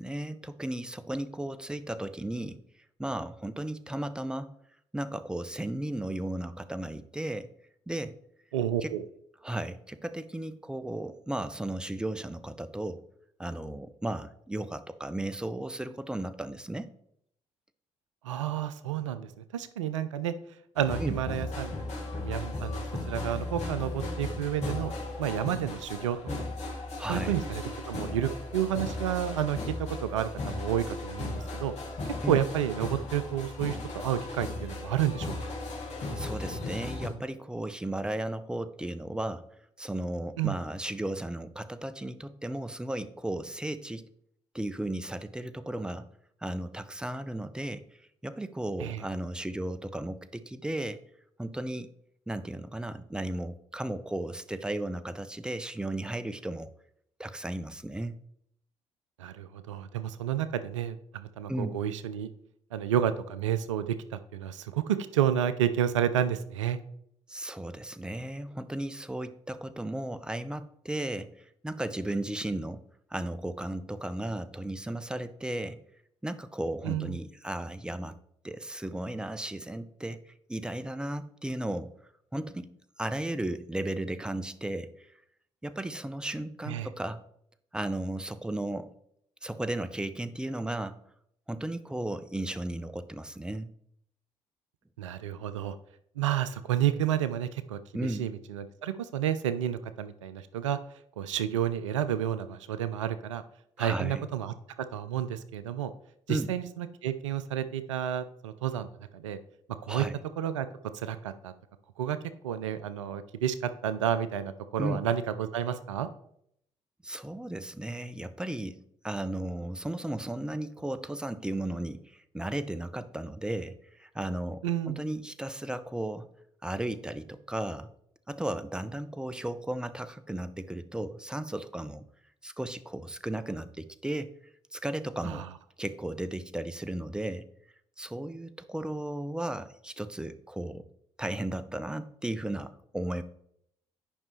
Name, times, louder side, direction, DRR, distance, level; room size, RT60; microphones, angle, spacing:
voice 1, 0.0-2.6 3.0-4.5 4.9-7.5 7.9-8.1 8.8-8.9 9.4-13.0 13.4-16.9 21.0-21.2 27.0-27.3 32.2-32.4 36.2-39.4 39.8-44.1 44.5-46.1 46.4-47.8 48.2-51.0 51.4-51.9 52.3-56.7 57.2-58.2 61.5-61.8 67.3-72.8 73.1-75.8 76.2-78.2 78.4-81.9 82.3-82.7 83.0-85.1 85.6-87.2 87.7-88.9 89.4-91.0 91.5-93.7 97.9-98.3 103.8-104.2 106.3-106.5 109.9-110.2 114.8-115.0 117.0-118.8 119.0-126.3 126.6-127.9 128.3-132.0 132.4-134.3 134.7-135.5 135.8-137.4 138.0-140.8 141.2-143.2, right 1 dB, 5° right, 12 dB, 0.6 m, -35 dB
voice 2, 8.5-9.0 18.2-20.3 20.8-21.7 22.1-24.9 25.2-26.2 27.1-31.7 32.1-35.5 40.4-40.6 48.8-49.0 59.2-62.3 62.7-66.8 76.8-77.2 86.7-86.9 95.0-95.8 96.2-100.8 101.2-103.4 103.8-105.9 106.3-108.9 109.1-109.4 109.8-110.1 110.4-110.7 110.9-111.5 112.0-112.2 112.4-116.1 124.6-125.0 135.2-135.5, right 10 dB, 85° right, 12 dB, 0.4 m, -30 dB
sound 1, 20.8-37.1, left 2 dB, 50° left, 2.5 m, -36 dB
10.0 x 5.3 x 3.2 m, 0.72 s
hypercardioid pair, 45°, 15 cm